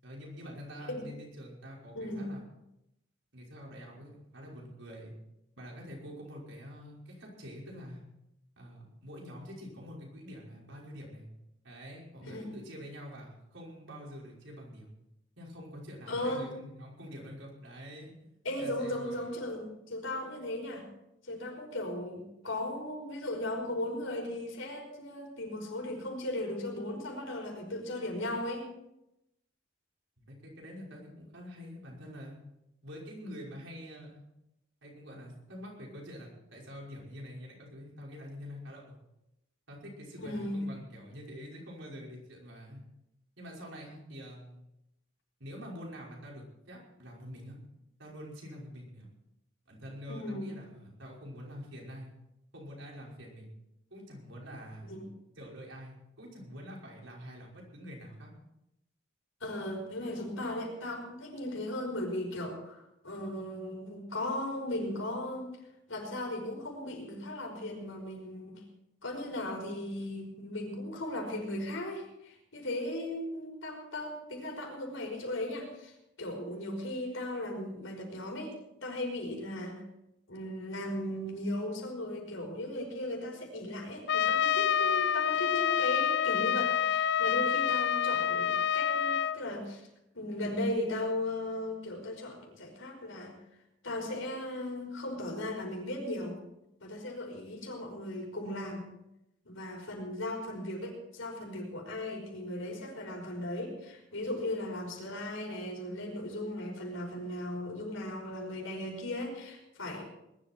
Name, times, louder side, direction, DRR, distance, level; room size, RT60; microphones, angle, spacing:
voice 1, 0.0-2.4 3.3-5.1 5.6-8.0 8.6-11.3 11.6-14.9 15.4-18.3 18.6-19.2 30.2-32.4 32.8-34.2 34.8-39.0 39.7-42.8 43.4-44.6 45.4-47.6 48.0-49.1 49.7-52.1 52.5-53.5 53.9-54.9 55.4-58.3, equal, 75° right, -2 dB, 5.5 m, -46 dB
voice 2, 2.0-2.3 12.2-12.5 16.1-16.5 18.4-20.9 21.2-28.7 40.2-40.6 50.1-50.5 54.8-55.0 59.4-65.6 65.9-68.6 69.0-78.6 78.8-79.8 80.3-89.8 90.1-93.3 93.8-96.4 96.8-98.9 99.4-110.1, left 1 dB, 85° left, 1 dB, 5.3 m, -37 dB
Trumpet, 84.1-89.4, left 8 dB, 60° left, 0.4 m, -27 dB
20.5 x 12.5 x 4.6 m, 0.86 s
head